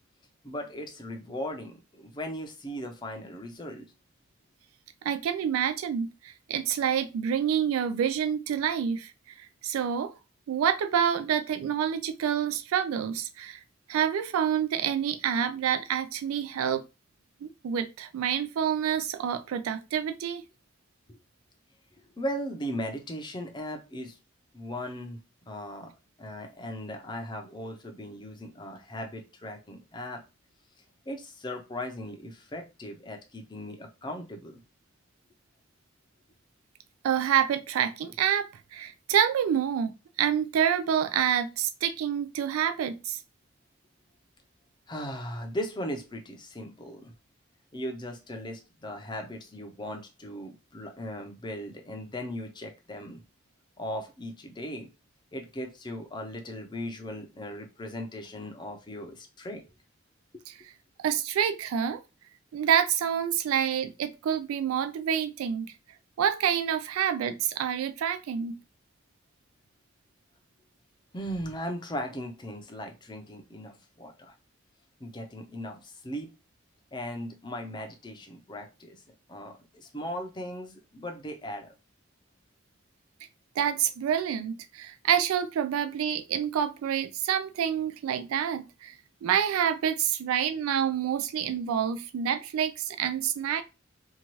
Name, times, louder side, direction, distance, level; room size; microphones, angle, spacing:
voice 1, 0.4-3.9 21.1-21.2 22.2-24.2 24.5-25.2 25.5-25.9 26.2-30.2 31.1-34.6 44.9-47.1 47.7-53.2 53.8-54.9 55.3-59.6 60.3-60.4 71.1-74.3 75.0-76.3 76.9-79.0 79.3-81.7, equal, 20° left, 0.5 m, -38 dB
voice 2, 5.0-9.1 9.4-10.1 10.5-13.6 13.9-16.8 17.4-20.4 37.0-39.9 40.2-43.2 61.0-62.0 62.5-65.7 66.2-68.6 83.6-88.9 89.2-93.6, right 9 dB, 85° right, 0.3 m, -27 dB
2.8 x 2.3 x 3.0 m
head